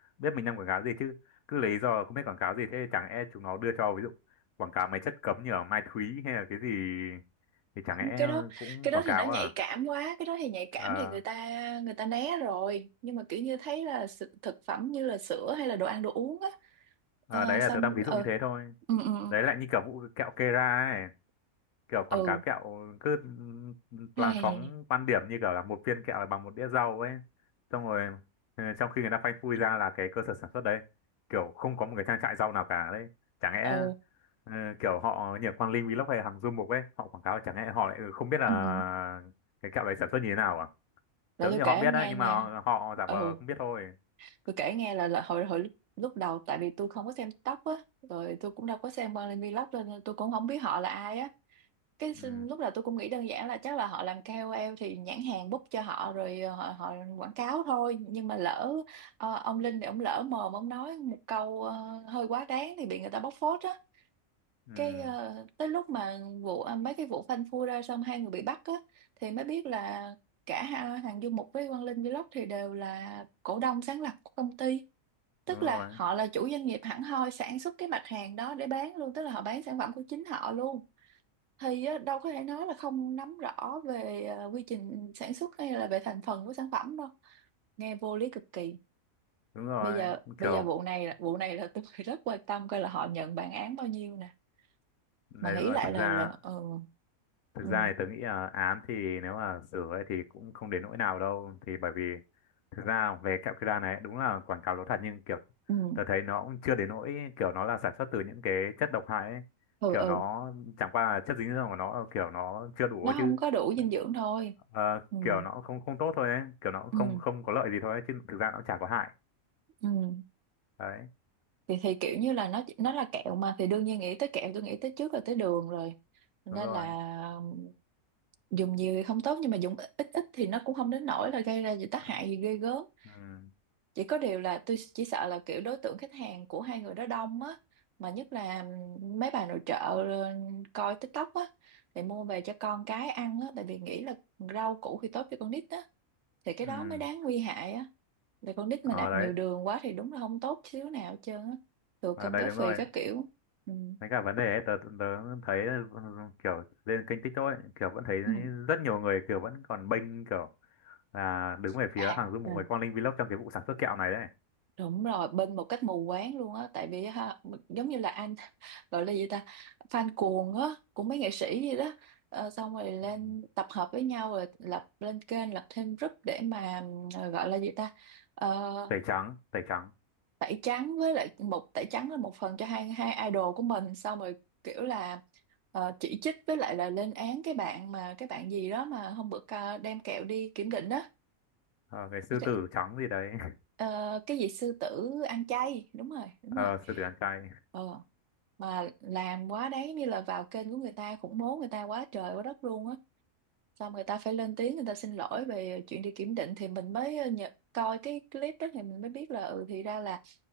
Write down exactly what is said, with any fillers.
Biết mình đang quảng cáo gì chứ, cứ lấy giờ không biết quảng cáo gì, thế chẳng lẽ chúng nó đưa cho ví dụ quảng cáo mấy chất cấm như ở Mai Thúy hay là cái gì thì chẳng lẽ cái đó cũng cái đó quảng thì nó cáo nhạy à? cảm quá, cái đó thì nhạy cảm thì người Ờ, ta người ta né rồi, nhưng mà kiểu như thấy là sự, thực phẩm như là sữa hay là đồ ăn đồ uống á. ờ, Đấy Ờ, là tớ đang xong ví dụ như ờ thế thôi. ừ, ừ, Đấy lại như kiểu vụ kẹo Kera ấy, kiểu quảng cáo ừ. kẹo cứ toàn Ừ. phóng quan điểm như kiểu là một viên kẹo là bằng một đĩa rau ấy, xong rồi ừ, trong khi người ta phanh phui ra là cái cơ sở sản xuất đấy kiểu không có một cái trang trại rau nào cả đấy, chẳng lẽ Ừ. ừ, kiểu họ như Quang Linh Vlog hay hàng Du Mục ấy họ quảng cáo chẳng lẽ họ lại không biết Ừ. là cái kẹo đấy sản xuất như thế nào à? Để Giống tôi như họ kể biết đấy nghe nhưng mà nha. họ, họ giả vờ Ừ, không biết thôi. tôi kể nghe là, là hồi hồi lúc lúc đầu tại vì tôi không có xem TikTok á, rồi tôi cũng đâu có xem Quang Linh Vlog nên tôi cũng không biết họ là ai á. Cái xin- Ừ. lúc đầu tôi cũng nghĩ đơn giản là chắc là họ làm ca o lờ thì nhãn hàng book cho họ rồi họ, họ quảng cáo thôi, nhưng mà lỡ ờ, ông Linh thì ông lỡ mồm ông nói một câu ờ, hơi quá đáng thì bị người ta bóc phốt á. Cái Ừ. ờ, tới lúc mà vụ à, mấy cái vụ phanh phui ra xong hai người bị bắt á thì mới biết là cả hai, Hoàng Dung Mục với Quang Linh Vlog thì đều là cổ đông sáng lập của công ty, Đúng tức là rồi. họ là chủ doanh nghiệp hẳn hoi sản xuất cái mặt hàng đó để bán luôn, tức là họ bán sản phẩm của chính họ luôn. Thì á, đâu có thể nói là không nắm rõ về ờ, quy trình sản xuất hay là về thành phần của sản phẩm đâu, nghe vô lý cực kỳ. Đúng bây rồi. giờ bây giờ Kiểu vụ này là vụ này là tôi rất quan tâm coi là họ nhận bản án bao nhiêu nè, mà đấy đúng nghĩ rồi, lại thực là là ra ừ, thực ra thì ừ, tớ nghĩ là án thì nếu mà xử ấy thì cũng không đến nỗi nào đâu, thì bởi vì thực ra về kẹo Kera này đúng là quảng cáo nó thật nhưng kiểu ừ, tớ thấy nó cũng chưa đến nỗi kiểu nó là sản xuất từ những cái chất độc hại ấy. ừ, Kiểu ừ. nó chẳng qua là chất dinh dưỡng của nó kiểu nó chưa đủ ấy Nó không chứ. có đủ dinh dưỡng thôi. Ờ, Ừ, kiểu nó không không tốt thôi ấy, kiểu nó cũng không ừ, không có lợi gì thôi ấy, chứ thực ra nó chả có hại. ừ. Đấy. thì thì kiểu như là nó nó là kẹo mà thì đương nhiên nghĩ tới kẹo tôi nghĩ tới trước là tới đường rồi, Đúng nên rồi. là dùng nhiều thì không tốt nhưng mà dùng ít ít ít thì nó cũng không đến nỗi là gây ra gì tác hại gì ghê gớm. Ừ. Chỉ có điều là tôi chỉ sợ là kiểu đối tượng khách hàng của hai người đó đông á, mà nhất là mấy bà nội trợ ờ, coi TikTok á để mua về cho con cái ăn á, tại vì nghĩ là rau củ thì tốt cho con nít á, thì cái đó mới Ừ. đáng nguy hại á. Để con nít mà Ờ nạp đấy. nhiều đường quá thì đúng là không tốt xíu nào hết trơn á, thừa Ờ cân đấy béo đúng phì rồi. các kiểu. Ừ. Mấy cả vấn đề ấy tớ, tớ thấy ừ, kiểu lên kênh TikTok ấy kiểu vẫn thấy Ừ. rất nhiều người kiểu vẫn còn bênh kiểu là đứng về phía À, hàng Du Mục với ừ. Quang Linh Vlog trong cái vụ sản xuất kẹo này đấy. Đúng rồi, bên một cách mù quáng luôn á, tại vì ha, giống như là anh gọi là gì ta, fan cuồng á của mấy nghệ sĩ gì đó. Ờ, xong rồi Ừ. lên tập hợp với nhau rồi lập lên kênh, lập thêm group để mà ờ, gọi là gì ta. Ờ, Tẩy trắng, tẩy trắng. tẩy trắng, với lại một tẩy trắng là một phần cho hai hai idol của mình, xong rồi kiểu là ờ, chỉ trích với lại là lên án cái bạn mà cái bạn gì đó mà hôm bữa ca đem kẹo đi kiểm định đó. Ờ, cái sư tử trắng gì đấy. Ờ, cái gì sư tử ăn chay, đúng rồi, đúng rồi. Ờ, sư tử ăn chay. Ờ, mà làm quá đáng, như là vào kênh của người ta khủng bố người ta quá trời quá đất luôn á, xong người ta phải lên tiếng người ta xin lỗi về chuyện đi kiểm định thì mình mới ờ, nhờ, coi cái clip đó thì mình mới biết là ừ thì ra là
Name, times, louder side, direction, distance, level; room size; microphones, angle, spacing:
voice 1, 0.2-1.2 1.5-4.1 4.6-7.2 7.8-9.5 10.8-11.2 17.3-18.7 19.3-21.1 21.9-27.2 27.7-28.2 28.6-30.8 31.3-33.1 33.4-33.9 34.5-39.3 39.6-40.7 41.4-43.9 52.2-52.4 64.7-65.1 75.5-76.0 89.5-90.6 95.3-96.3 97.5-102.2 102.7-105.4 106.0-109.4 109.9-113.3 114.7-119.1 120.8-121.1 126.5-126.9 133.2-133.5 146.6-147.0 148.9-149.3 152.2-152.8 154.0-160.5 160.9-164.3 173.2-173.3 178.9-179.9 191.9-193.5 196.6-197.6, left 9 dB, 90° left, 1.3 m, -32 dB
voice 2, 8.0-14.2 14.4-16.6 17.3-18.3 18.9-19.3 22.1-22.4 24.2-24.7 29.6-29.7 33.6-33.9 38.5-38.8 41.4-42.5 43.1-43.4 44.2-45.7 46.0-47.8 48.1-51.3 52.0-63.8 64.8-70.2 70.5-74.8 75.5-80.8 81.6-87.4 87.8-88.8 89.8-94.3 95.4-96.9 97.6-97.9 105.7-106.0 109.8-110.2 113.0-114.5 115.1-115.5 116.9-117.2 119.8-120.2 121.7-125.9 126.5-127.7 128.5-133.2 134.0-137.6 138.0-145.9 146.5-147.9 148.4-151.6 152.0-153.3 153.7-154.0 158.3-158.5 162.0-162.2 162.5-162.7 164.8-178.9 180.4-184.4 184.6-185.2 185.7-191.1 193.8-196.7 197.7-198.0 198.6-203.0 203.8-210.3, right 9 dB, 65° right, 0.8 m, -34 dB
9.3 x 4.8 x 4.1 m
omnidirectional pair, 1.5 m